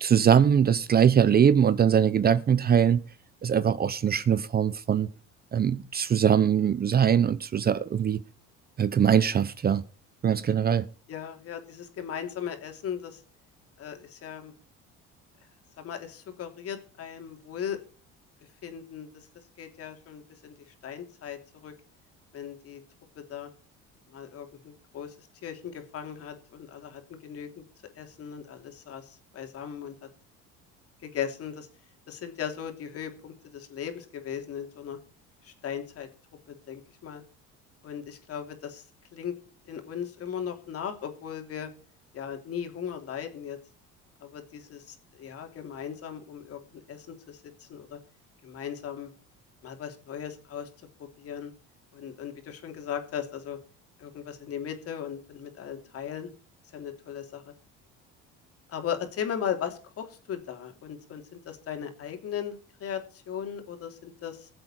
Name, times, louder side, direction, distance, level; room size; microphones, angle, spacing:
voice 1, 0.0-3.0 3.4-5.1 5.5-8.2 8.8-9.8 10.2-10.8, right 8 dB, 30° right, 0.7 m, -22 dB
voice 2, 11.1-13.2 13.8-14.5 15.8-17.8 18.6-19.3 19.6-20.5 20.8-21.7 22.3-22.8 23.1-23.5 24.1-27.6 28.0-29.9 31.0-31.7 32.1-35.0 35.4-36.1 36.5-37.2 37.8-38.8 39.1-39.3 39.7-41.7 42.1-43.6 44.2-46.6 46.9-48.0 48.4-49.1 49.6-50.7 51.0-51.5 51.9-53.6 54.0-56.3 56.7-57.5 58.7-62.5 62.8-64.5, left 8 dB, 55° left, 3.1 m, -37 dB
20.0 x 7.8 x 4.4 m
cardioid pair, 105°, 29 cm